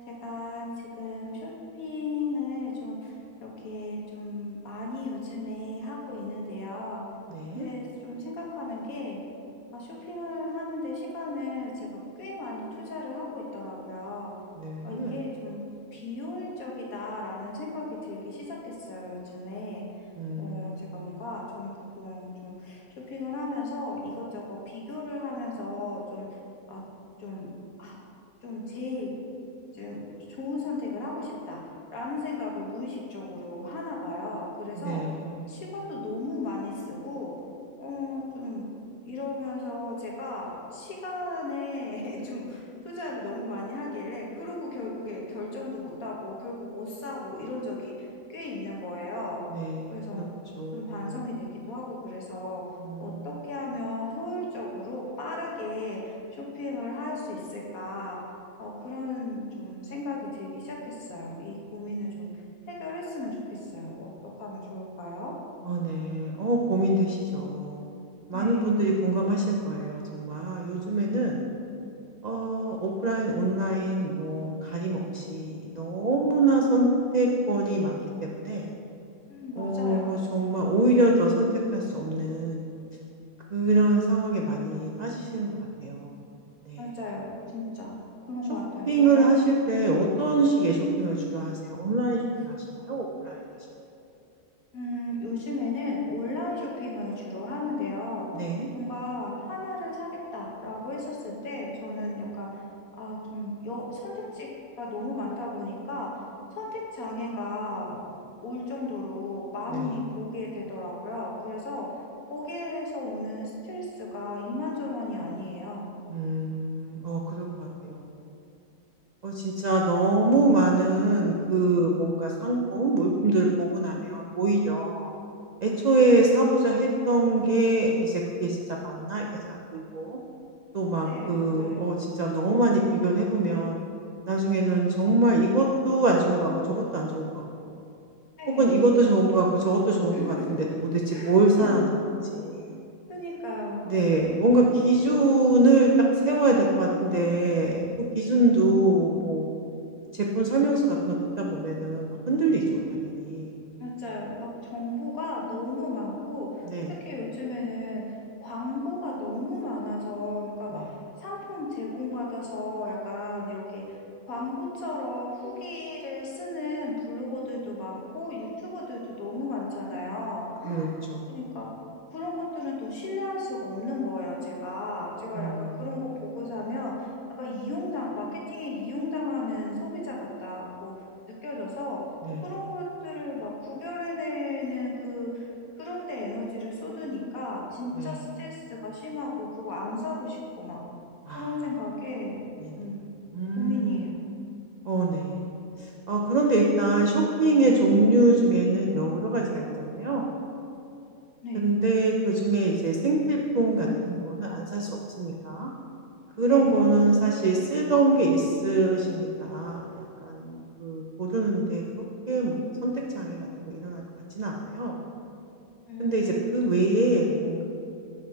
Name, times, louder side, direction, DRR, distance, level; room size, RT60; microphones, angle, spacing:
voice 1, 0.2-1.5 1.8-3.1 3.4-7.1 7.5-9.2 9.7-11.9 12.2-14.3 14.8-15.6 15.9-19.8 20.4-22.8 23.1-26.3 26.7-26.8 27.2-27.5 27.8-27.9 28.4-29.1 29.7-30.0 30.3-31.6 31.9-35.2 35.5-37.3 37.8-38.7 39.0-49.4 49.9-50.3 50.7-52.6 53.0-58.2 58.6-62.3 62.7-64.1 64.3-65.3 68.3-68.8 79.3-80.2 86.8-87.3 87.5-87.9 88.3-89.2 94.7-98.3 98.7-102.6 102.9-104.5 104.8-106.1 106.5-108.0 108.4-115.9 131.0-131.9 138.4-138.7 139.3-139.4 140.1-140.5 141.1-141.8 143.1-144.0 144.5-144.8 153.8-156.7 157.0-158.0 158.4-164.0 164.3-171.0 171.3-171.7 172.1-180.9 181.4-182.0 182.4-185.5 185.8-190.8 191.3-192.5 192.8-193.1 193.6-194.1 201.4-201.7 206.5-206.8 215.9-216.5, left 2 dB, 75° left, -2 dB, 1.6 m, -35 dB
voice 2, 7.3-7.7 14.6-15.2 20.2-20.9 34.7-35.6 49.5-50.3 50.6-51.2 52.8-53.3 65.6-67.8 68.3-71.4 72.2-78.7 79.6-82.7 83.5-85.5 85.8-86.2 86.7-86.8 88.9-92.6 92.8-93.4 98.3-98.7 109.7-110.0 116.1-118.0 119.2-125.1 125.6-130.2 130.7-133.8 134.3-137.4 138.5-141.9 142.3-142.7 143.8-149.5 150.1-153.8 156.6-156.9 160.7-160.9 170.6-171.4 175.3-175.8 182.2-182.5 188.0-188.2 191.3-191.5 192.6-192.9 193.3-194.1 194.9-195.5 195.8-200.2 201.5-204.9 205.2-205.7 206.4-209.9 210.2-211.8 212.3-214.0 214.3-215.0 216.0-217.6, right 2 dB, 70° right, -1 dB, 0.4 m, -24 dB
6.2 x 5.9 x 4.5 m, 2.6 s
omnidirectional pair, 1.5 m